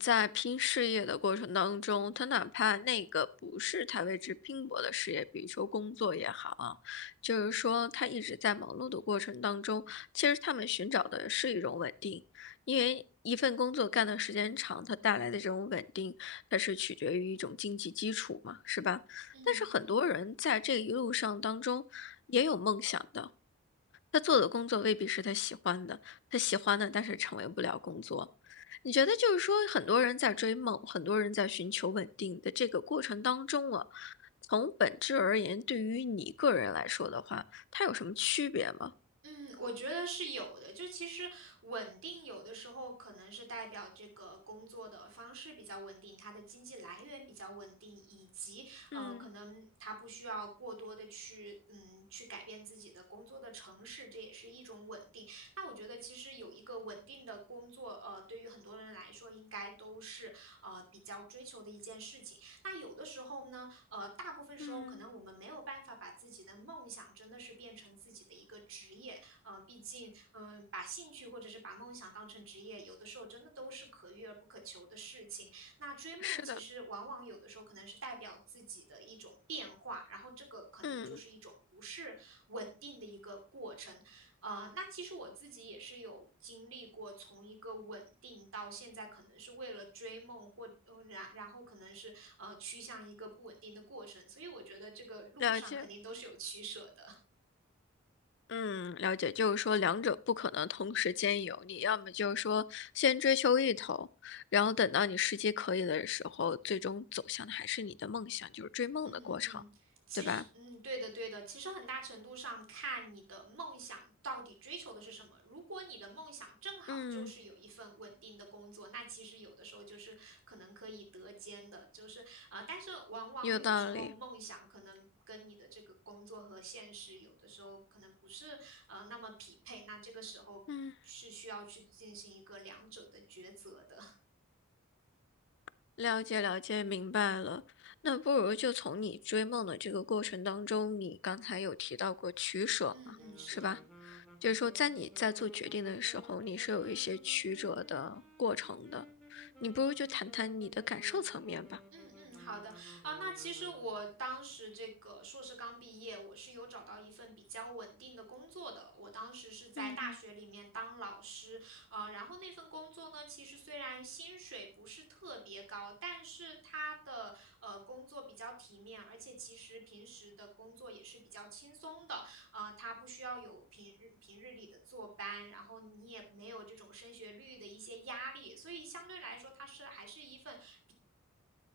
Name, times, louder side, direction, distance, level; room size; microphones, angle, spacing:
voice 1, 0.0-23.3 24.1-34.1 34.5-38.9 48.9-49.3 64.6-65.0 76.2-76.6 80.8-81.2 95.4-95.9 98.5-109.6 110.1-110.4 116.9-117.3 123.4-124.1 130.7-130.9 136.0-142.9 143.5-149.1 149.3-151.8 159.8-160.1, left 6 dB, 55° left, 0.4 m, -33 dB
voice 2, 19.3-19.9 39.2-97.2 109.0-109.7 110.1-130.6 131.0-134.1 142.9-143.7 151.9-180.9, right 3 dB, 75° right, 2.8 m, -47 dB
sound 1, 143.1-154.1, left 1 dB, ahead, 2.2 m, -58 dB
12.5 x 9.9 x 3.0 m
head